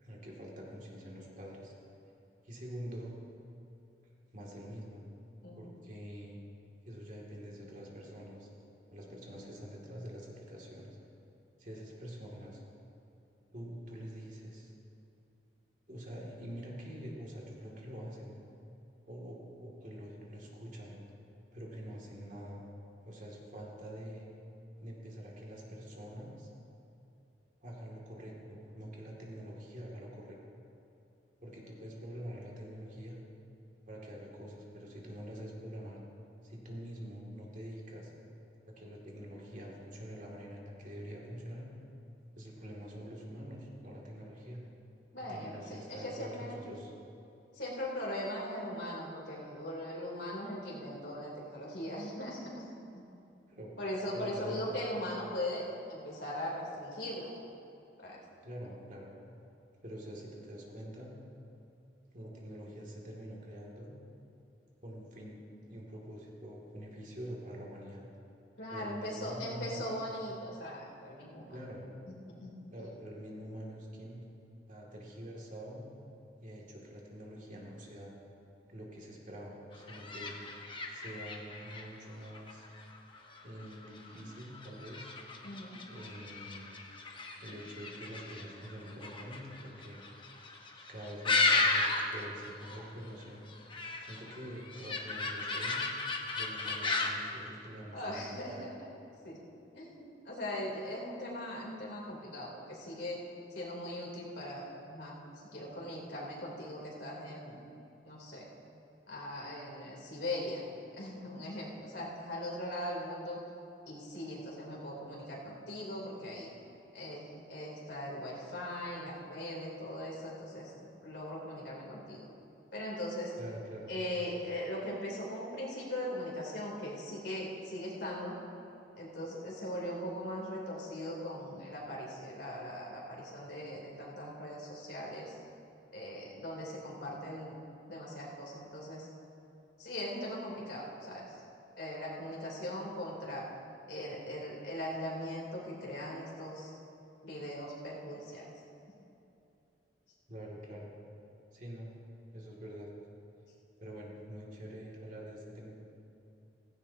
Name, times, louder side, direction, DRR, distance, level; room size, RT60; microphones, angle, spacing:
voice 1, 0.0-1.7 2.4-3.2 4.3-5.0 5.5-6.4 6.8-8.5 8.9-11.0 11.6-12.6 13.5-14.7 15.9-18.4 19.1-21.0 21.5-22.6 23.0-24.3 24.8-26.5 27.6-30.4 31.4-33.2 33.9-36.0 36.4-38.1 38.7-41.7 42.4-44.6 45.3-46.9 53.5-53.7 54.1-54.7 58.4-59.1 59.8-61.1 62.1-64.0 64.8-65.4 65.7-68.1 68.7-69.8 71.5-71.9 72.7-74.2 74.7-75.8 76.4-78.1 78.7-80.4 80.9-82.7 83.4-85.2 85.9-86.7 87.4-90.0 90.9-93.4 94.0-95.8 96.3-98.7 123.4-123.9 150.3-150.9 151.5-151.9 152.3-152.9 153.8-155.8, equal, 45° right, -3 dB, 2.3 m, -46 dB
voice 2, 45.1-46.6 47.5-53.0 53.8-57.3 58.0-58.2 68.6-71.5 72.1-72.5 85.4-85.8 97.9-98.7 99.2-99.4 99.7-103.2 103.5-105.2 105.5-107.6 108.0-108.5 109.1-110.6 110.9-113.4 113.9-116.5 116.9-122.3 122.7-123.3 123.9-128.4 129.0-135.4 135.9-137.5 137.9-139.1 139.8-141.4 141.8-143.4 143.9-146.7 147.2-148.4, left 1 dB, 75° left, -4 dB, 3.2 m, -40 dB
sound 1, 79.7-92.2 92.5-92.9 93.2-97.2, left 3 dB, 30° left, 1.1 m, -35 dB
16.0 x 16.0 x 2.8 m, 2.8 s
head